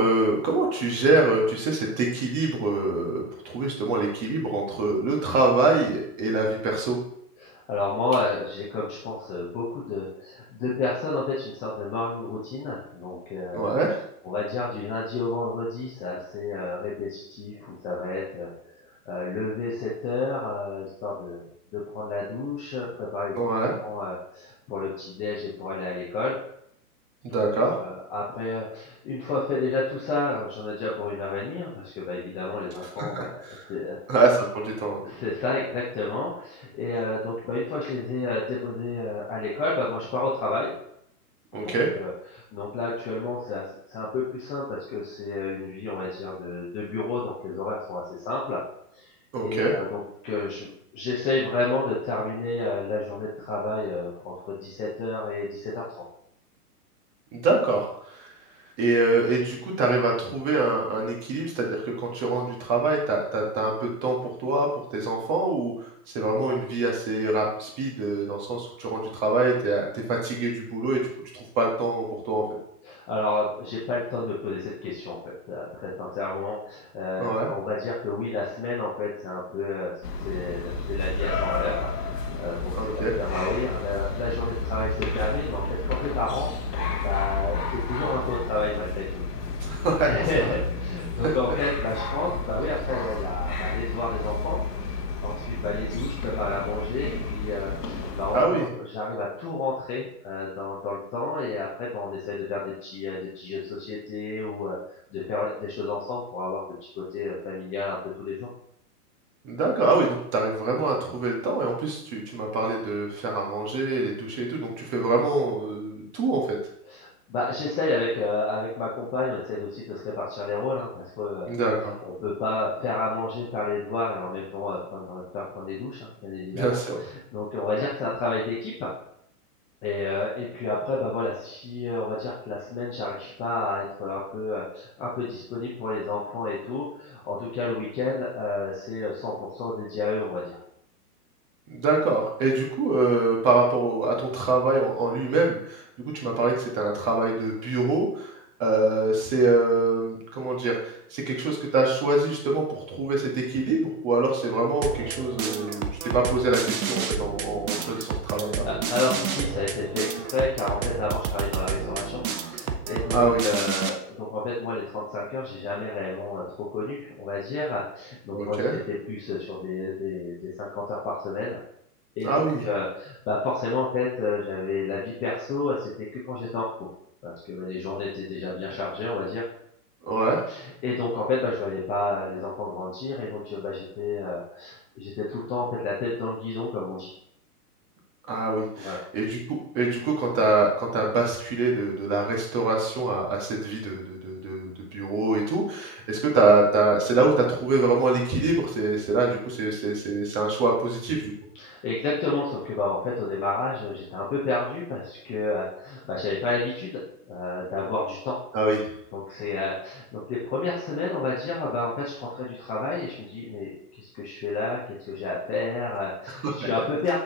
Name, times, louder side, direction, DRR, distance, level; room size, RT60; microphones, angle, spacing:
voice 1, 0.0-7.0 13.5-14.0 23.4-23.7 27.2-27.8 32.8-33.6 34.1-35.0 41.5-41.9 49.3-49.7 57.3-58.3 58.8-65.9 66.1-71.0 71.3-72.4 77.2-77.5 82.7-83.1 89.6-90.1 98.3-98.7 109.4-116.5 121.5-122.0 126.5-127.0 141.7-148.3 148.6-155.8 156.1-158.7 163.1-163.4 168.3-168.7 172.2-172.6 180.1-180.4 188.3-201.3 208.5-208.9 216.6-216.7, right 3 dB, 30° right, 0 dB, 1.6 m, -25 dB
voice 2, 7.4-13.8 14.2-18.5 19.1-21.5 21.7-23.4 23.8-26.4 27.3-27.4 27.8-34.0 35.0-40.7 41.6-48.6 48.9-49.1 49.4-55.8 72.8-79.9 80.2-86.5 87.0-89.1 90.1-104.8 105.1-106.6 107.0-108.5 116.9-121.5 122.0-128.9 129.8-140.6 158.6-166.4 166.7-171.6 172.2-176.9 177.2-179.4 180.5-187.1 188.8-189.0 201.6-207.0 207.3-208.4 209.1-217.2, left 3 dB, 15° left, -5 dB, 0.7 m, -30 dB
sound 1, 80.0-98.5, left 4 dB, 75° left, 1.1 m, -30 dB
sound 2, 154.8-163.9, right 6 dB, 60° right, 0.9 m, -30 dB
6.3 x 6.1 x 2.9 m, 0.70 s
hypercardioid pair, 150°, 47 cm